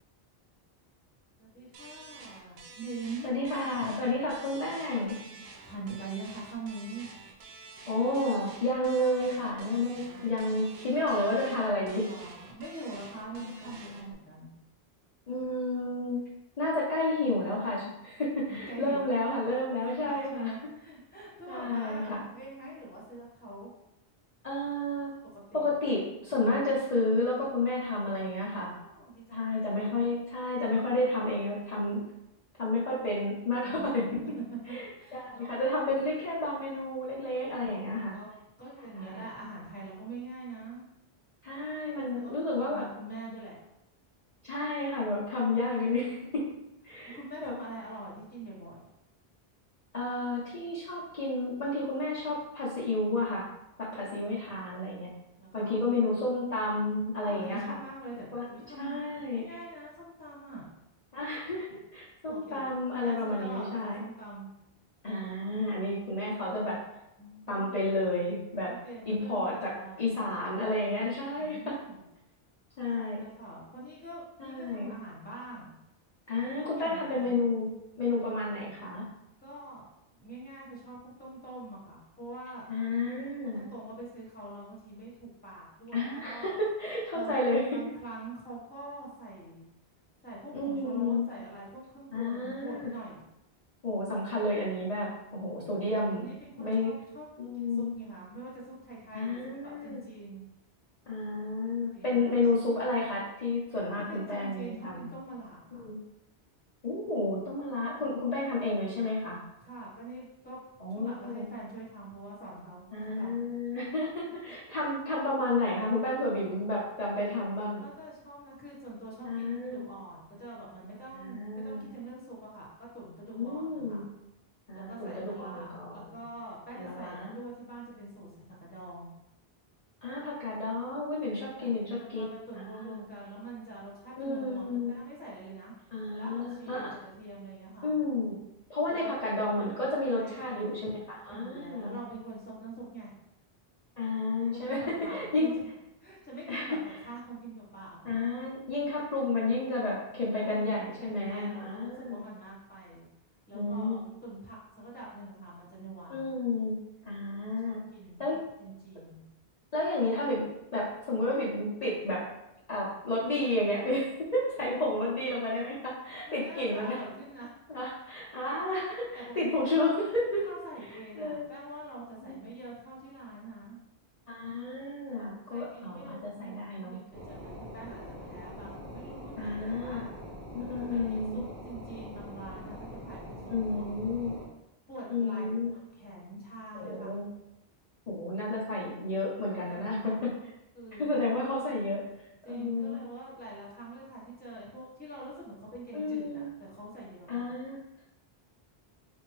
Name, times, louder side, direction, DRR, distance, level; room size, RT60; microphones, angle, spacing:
voice 1, 1.4-3.4 5.6-7.1 9.9-10.2 11.8-14.5 18.5-19.0 20.0-23.7 25.3-25.7 26.2-26.5 28.5-29.8 33.6-35.6 37.6-38.3 38.6-40.9 42.0-42.3 42.6-43.6 46.9-48.8 53.8-54.4 55.4-55.9 57.1-60.7 62.3-62.7 63.0-64.5 67.2-67.8 68.6-70.2 71.3-72.0 72.7-75.8 76.8-77.4 79.4-79.9 80.1-82.7 83.4-86.5 87.1-87.3 87.7-89.6 90.2-93.2 96.1-97.3 97.5-100.4 101.9-102.8 104.0-105.9 109.6-110.6 110.9-113.4 114.7-114.9 117.8-124.1 124.7-129.1 131.6-135.7 136.1-137.9 138.9-139.1 140.1-141.0 141.3-143.1 144.5-145.7 146.0-148.1 150.4-150.6 151.0-153.1 153.5-156.3 157.6-159.2 166.3-167.5 169.1-170.0 170.4-173.8 175.2-180.1 180.8-183.9 184.9-187.1 189.6-190.2 190.7-191.1 192.4-197.5, right 2 dB, 10° left, -6 dB, 1.0 m, -44 dB
sound 1, 1.7-14.1, right 4 dB, 80° right, 0.8 m, -49 dB
voice 2, 3.2-5.1 7.9-12.1 13.3-14.1 15.3-16.2 16.6-20.5 21.5-22.2 24.4-25.1 25.5-28.7 29.3-32.0 32.6-34.2 34.7-38.1 38.9-39.2 41.4-42.8 44.4-46.4 46.8-47.2 47.4-47.5 49.9-53.4 53.8-55.1 55.5-57.8 58.3-58.5 58.8-59.4 61.1-64.0 65.0-66.8 67.5-68.7 69.1-69.7 70.0-71.7 72.8-73.2 74.4-74.9 76.3-77.7 78.0-79.0 82.7-83.6 85.9-87.7 90.5-91.3 92.1-92.9 93.8-96.2 96.6-96.9 97.4-97.9 99.1-100.0 101.1-105.1 105.7-106.0 106.8-109.4 110.8-111.5 112.9-117.8 119.2-119.8 121.1-121.9 123.4-124.1 124.7-126.2 126.8-127.3 130.0-132.2 132.8-133.0 134.2-134.9 135.9-136.9 137.8-138.4 138.7-142.0 144.0-144.8 145.1-145.5 146.5-146.8 148.0-152.2 153.5-154.0 156.1-156.8 157.0-157.8 158.2-158.4 159.7-160.5 160.7-162.2 162.7-167.0 167.7-170.5 171.1-171.5 172.2-172.4 174.3-177.0 179.4-180.0 180.5-181.4 183.5-184.3 185.1-185.7 186.7-187.2 188.1-190.3 191.0-192.0 192.5-193.0 195.9-196.5 197.3-197.8, left 2 dB, 45° left, -8 dB, 0.8 m, -31 dB
sound 2, 177.1-184.5, equal, 45° right, 1.0 m, -43 dB
3.8 x 2.6 x 3.0 m, 0.89 s
omnidirectional pair, 1.0 m